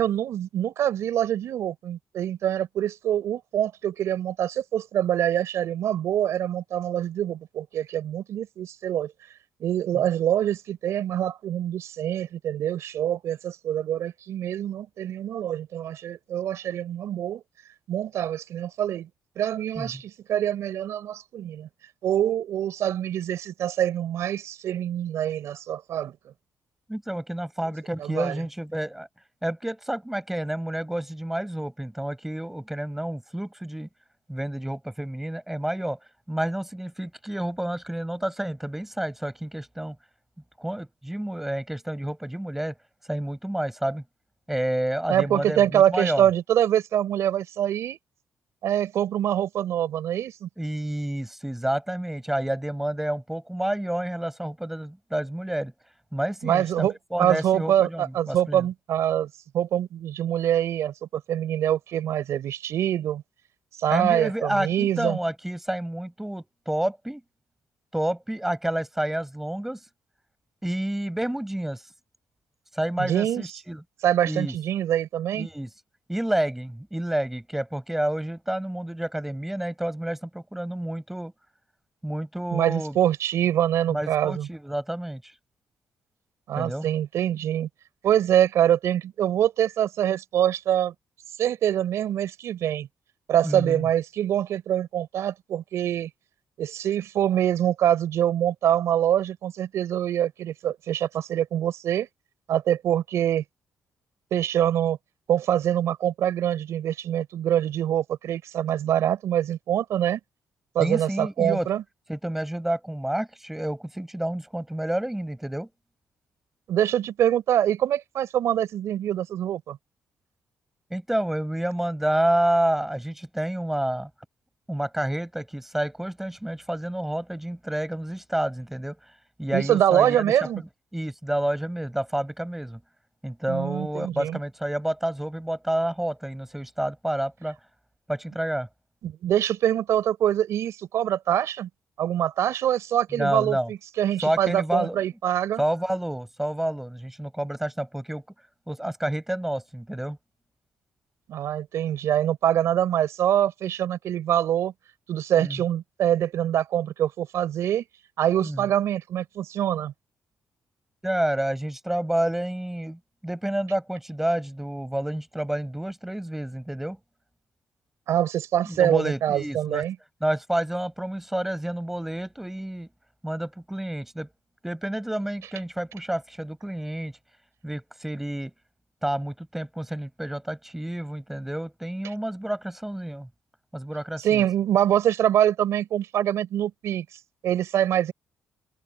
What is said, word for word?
eu nu, nunca vi loja de roupa, então era por isso que eu, o ponto que eu queria montar, se eu fosse trabalhar e acharia uma boa, era montar uma loja de roupa, porque aqui é muito difícil ter loja. E as lojas que tem é mais lá pro rumo do centro, entendeu? Shopping, essas coisas. Agora aqui mesmo não tem nenhuma loja, então eu, acho, eu acharia uma boa montar, mas que nem eu falei, para mim eu acho que ficaria melhor na masculina. Ou, ou sabe me dizer se está saindo mais feminina aí na sua fábrica? Então, aqui na fábrica aqui a gente é, é porque tu sabe como é que é, né? Mulher gosta de mais roupa. Então aqui, eu querendo ou não, o fluxo de venda de roupa feminina é maior. Mas não significa que a roupa masculina não está saindo, também sai. Só que em questão de, em questão de roupa de mulher, sai muito mais, sabe? É, a é porque tem é aquela questão maior. De toda vez que a mulher vai sair, é, compra uma roupa nova, não é isso? Isso, exatamente. Aí a demanda é um pouco maior em relação à roupa das, das mulheres. Mas sim, Mas as roupas roupa as roupa, as roupas de mulher aí, as roupas femininas é o que mais? É vestido, saia, camisa? Aqui, então, aqui sai muito top, top, aquelas saias longas e bermudinhas. Sai mais jeans, desse estilo. Sai bastante Isso. jeans aí também? Isso. E legging, e legging, que é porque hoje está no mundo de academia, né? Então as mulheres estão procurando muito, muito... Mais esportiva, né, no mais caso. Mais esportiva, exatamente. Ah, Entendeu? sim, entendi. Pois é, cara, eu tenho que, eu vou ter essa, essa resposta, certeza mesmo, mês que vem, para saber. Uhum. Mas que bom que entrou em contato, porque se for mesmo o caso de eu montar uma loja, com certeza eu ia querer fechar parceria com você, até porque fechando, ou fazendo uma compra grande, de investimento grande de roupa, creio que sai mais barato, mais em conta, né? Fazendo sim, sim. essa compra. E outra, se tu me ajudar com o marketing, eu consigo te dar um desconto melhor ainda, entendeu? Deixa eu te perguntar, e como é que faz para mandar esses envios dessas roupas? Então, eu ia mandar. A gente tem uma, uma carreta que sai constantemente fazendo rota de entrega nos estados, entendeu? E aí Isso eu da só loja ia deixar mesmo? pra- Isso, da loja mesmo, da fábrica mesmo. Hum, Então, eu entendi. basicamente só ia botar as roupas e botar a rota aí no seu estado, parar pra, pra te entregar. Deixa eu perguntar outra coisa. E isso cobra taxa? Alguma taxa ou é só aquele Não, valor não. fixo que a gente Só faz a aquele valor. compra e paga? Só o valor, só o valor. A gente não cobra taxa, não, porque o- os- as carretas é nosso, entendeu? Ah, entendi. Aí não paga nada mais, só fechando aquele valor, tudo Hum. certinho, é, dependendo da compra que eu for fazer. Aí os Hum. pagamentos, como é que funciona? Cara, a gente trabalha em. Dependendo da quantidade do valor, a gente trabalha em duas, três vezes, entendeu? Ah, vocês No parcelam no boleto, caso isso. Nós, também? nós fazemos uma promissóriazinha no boleto e manda pro cliente. De- Dependendo também que a gente vai puxar a ficha do cliente, ver se ele tá há muito tempo com o C N P J ativo, entendeu? Tem umas burocraçãozinhas, umas burocracias. Sim, mas vocês trabalham também com pagamento no Pix. Ele sai mais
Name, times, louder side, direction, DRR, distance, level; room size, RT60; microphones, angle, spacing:
voice 1, 0.0-9.1 9.6-17.4 17.9-19.1 19.4-21.7 22.0-26.1 28.0-28.4 45.1-48.0 48.6-50.5 56.4-63.2 63.8-65.2 73.0-73.5 74.0-75.5 82.5-84.5 86.5-87.7 88.0-90.9 91.4-92.9 93.3-96.1 96.6-102.1 102.5-103.4 104.3-105.0 105.3-110.2 110.7-111.8 116.7-119.8 129.5-130.6 133.5-134.4 139.0-141.7 142.0-145.6 151.3-154.7 155.1-157.8 158.2-159.9 168.1-170.0 184.2-187.0 187.4-188.1, right 11 dB, 75° right, 4.8 m, -25 dB
voice 2, 26.9-29.1 29.4-33.9 34.3-36.0 36.3-40.0 40.6-42.7 43.1-44.0 44.5-46.3 50.6-55.7 56.1-58.7 63.9-67.2 67.9-69.8 70.6-71.8 72.7-73.8 74.2-74.5 75.3-75.7 76.1-81.3 82.0-83.0 83.9-85.3 86.5-86.9 93.4-93.9 110.8-111.7 112.1-115.7 120.9-124.1 124.7-129.0 129.4-130.5 130.9-132.8 133.2-137.6 138.1-138.7 143.1-143.7 144.2-145.1 145.6-148.2 148.7-150.2 155.4-155.6 158.4-158.7 161.0-167.0 168.6-169.8 170.2-172.9 173.2-174.3 174.6-177.1 177.6-178.5 179.0-183.3 183.7-184.5, right 1 dB, 5° right, 8.0 m, -29 dB
open air
cardioid pair, 150°, 5 cm